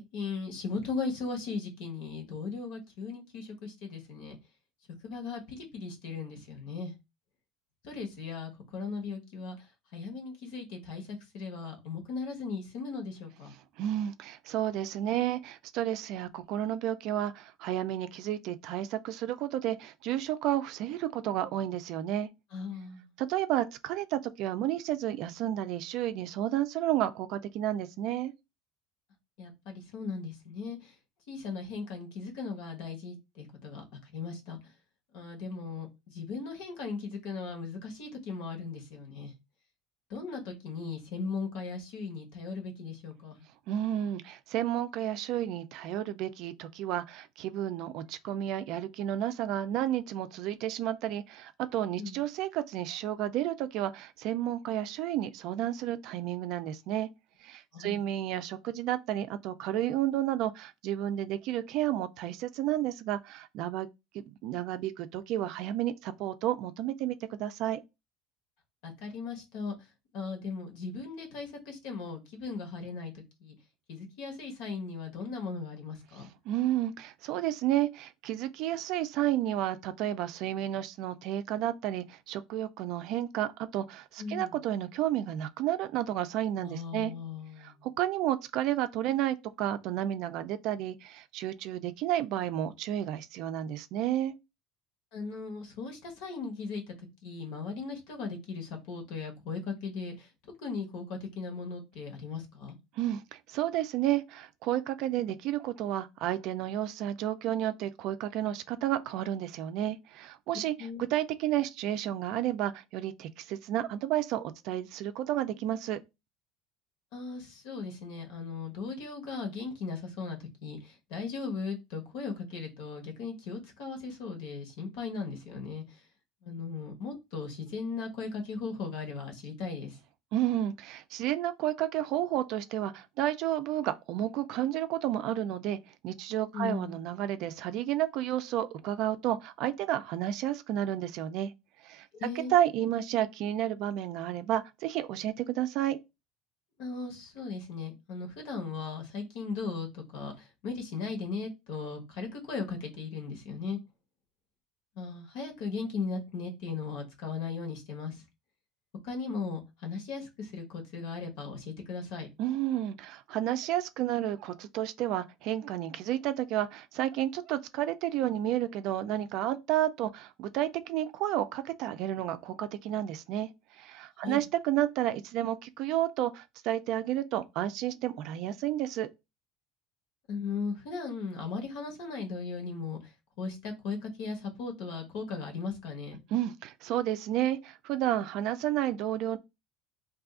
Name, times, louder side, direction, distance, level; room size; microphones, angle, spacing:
voice 1, 0.0-4.4 5.0-6.9 7.8-9.6 9.9-13.5 22.5-23.1 29.4-30.9 31.3-33.8 34.1-34.6 35.1-39.3 40.1-43.4 52.0-52.2 57.7-58.0 68.8-69.7 70.1-73.5 73.9-76.3 84.2-84.6 86.6-87.9 95.1-96.9 97.2-100.3 100.6-102.7 110.8-111.0 117.1-125.8 126.4-130.0 136.5-137.0 142.1-142.5 146.8-150.3 150.6-153.8 155.0-158.2 159.0-162.3 174.2-174.4 180.3-183.0 183.4-186.2, left 4 dB, 70° left, 1.1 m, -37 dB
voice 2, 13.8-22.3 23.2-28.3 43.7-57.1 57.4-63.9 64.3-67.8 76.5-87.1 87.6-94.4 103.0-103.2 103.5-116.0 130.3-135.8 136.0-141.5 141.8-146.0 162.4-173.5 173.8-179.1 186.3-189.4, right 12 dB, 50° right, 0.3 m, -31 dB
2.6 x 2.4 x 3.6 m
cardioid pair, 170°, 0 cm